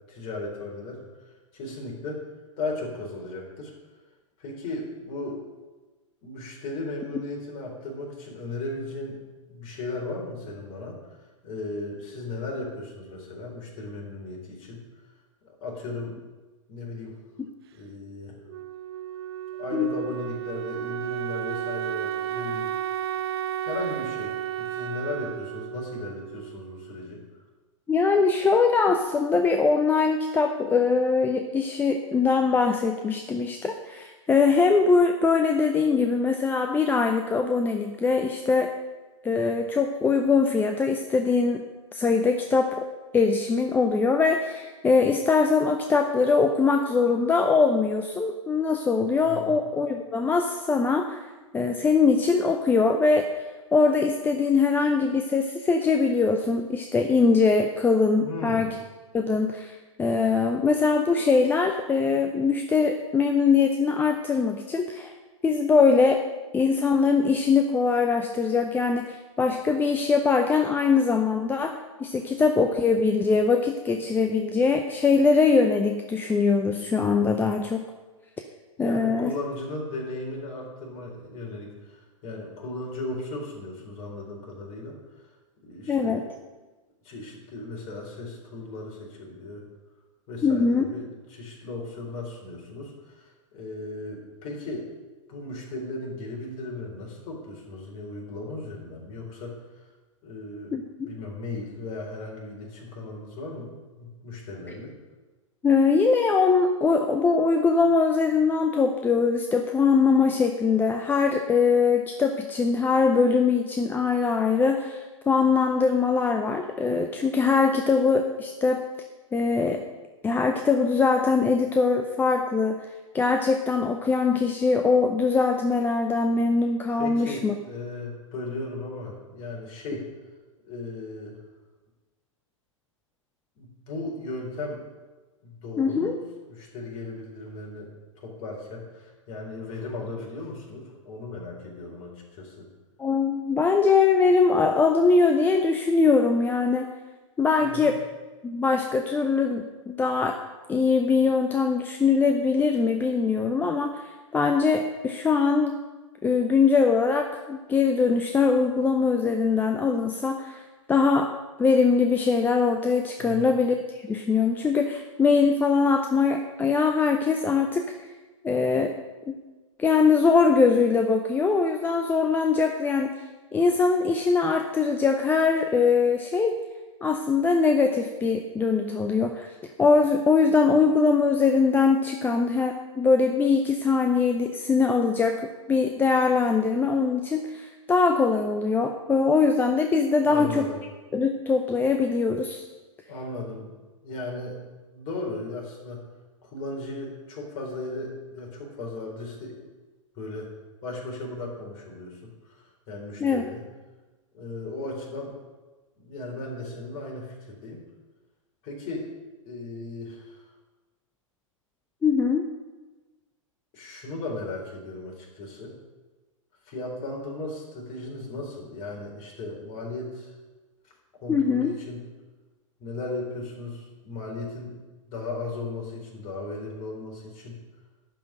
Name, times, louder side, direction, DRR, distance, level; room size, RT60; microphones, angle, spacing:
voice 1, 0.1-2.2 2.6-3.7 4.4-5.4 6.2-9.2 9.5-11.0 11.4-14.8 15.4-16.2 16.7-17.1 17.8-18.4 19.6-22.7 23.6-27.2 49.3-49.6 58.2-58.7 78.8-85.3 85.6-86.2 87.0-89.6 90.3-94.9 95.3-99.8 100.2-100.7 101.0-104.9 127.0-130.1 130.6-131.4 133.6-134.8 135.4-142.7 147.6-147.9 163.2-163.5 190.2-190.8 193.1-193.7 194.0-194.6 194.9-196.1 196.4-199.6 200.1-200.5 200.8-203.7 204.3-205.4 206.0-207.8 208.6-209.1 209.4-210.5 213.7-215.7 216.7-220.3 220.8-220.9 221.2-222.0 222.8-224.7 225.1-227.6, left 2 dB, 35° left, -1 dB, 4.1 m, -36 dB
Wind instrument woodwind instrument, 18.5-27.2, right 11 dB, 50° right, 0.6 m, -33 dB
voice 2, 27.9-38.7 39.2-41.6 41.9-42.9 43.1-53.4 53.7-58.7 59.1-65.1 65.4-66.2 66.5-77.8 78.8-79.3 85.9-86.2 90.4-90.9 100.7-101.1 105.6-118.8 119.3-119.8 120.2-122.9 123.1-127.5 135.8-136.1 143.0-146.9 147.4-148.0 148.4-150.4 150.7-155.8 156.2-160.6 160.9-161.3 161.6-168.1 168.4-168.9 169.3-169.4 169.8-173.2 173.5-176.6 177.0-185.4 185.7-190.7 191.1-192.6 203.2-203.4 212.0-212.5 221.3-221.8, left 4 dB, 10° left, 5 dB, 0.6 m, -22 dB
12.0 x 5.9 x 8.8 m, 1.2 s
figure-of-eight pair, 110°, 17 cm